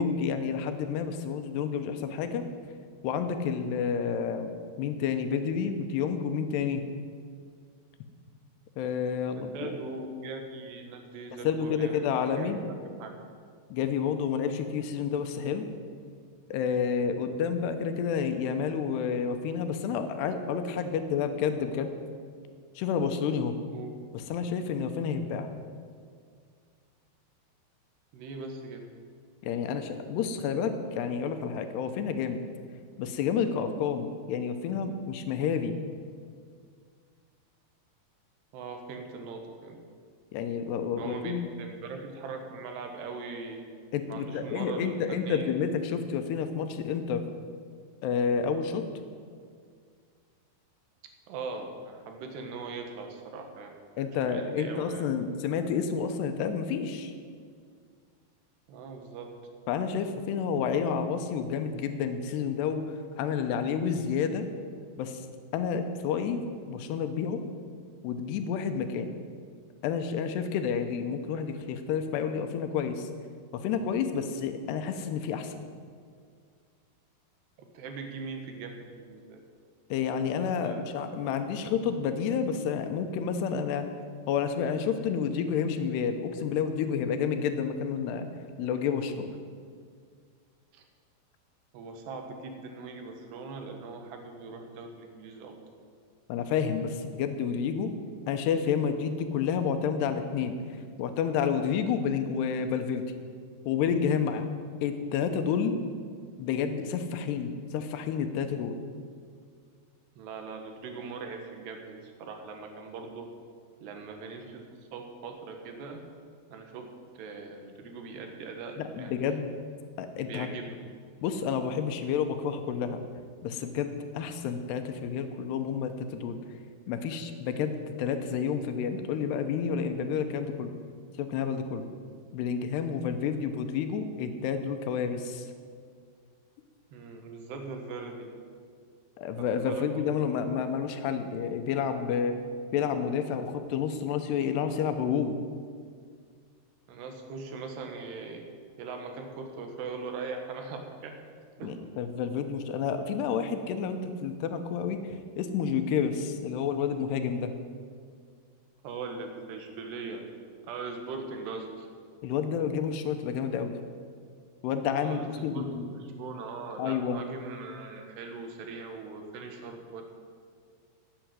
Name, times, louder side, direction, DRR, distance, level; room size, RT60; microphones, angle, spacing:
voice 1, 0.0-2.5 3.0-6.8 8.8-9.7 11.4-12.6 13.7-15.6 16.5-21.9 22.8-23.5 24.1-25.5 29.4-32.4 33.0-35.8 40.3-41.5 43.9-47.2 48.0-48.8 54.0-57.1 59.7-62.8 63.2-64.5 65.0-65.2 65.5-67.4 68.0-69.2 69.8-73.1 73.6-75.6 79.9-83.9 84.3-88.3 88.6-89.3 96.3-97.9 98.3-100.6 101.0-103.0 103.7-104.5 104.8-105.8 106.4-108.8 118.8-119.5 120.0-120.5 121.2-123.0 123.4-126.4 126.9-130.7 131.2-131.9 132.3-135.5 139.2-142.4 142.7-145.4 151.6-157.5 162.2-163.7 164.6-165.9 166.8-167.2, left 7 dB, 85° left, 8 dB, 3.0 m, -30 dB
voice 2, 9.4-13.1 23.7-23.9 28.1-28.8 38.5-39.8 41.0-43.6 44.1-45.5 51.3-55.1 58.7-59.3 77.6-79.4 80.6-80.9 90.7-90.9 91.7-95.5 110.2-113.3 113.8-116.0 116.5-116.9 117.1-119.2 120.2-120.9 136.9-138.3 139.4-140.6 146.9-148.4 148.8-151.2 151.6-151.9 158.8-160.2 160.6-161.9 165.0-170.0, right 4 dB, 80° right, 4 dB, 3.5 m, -40 dB
12.0 x 9.1 x 9.0 m, 2.1 s
omnidirectional pair, 4.8 m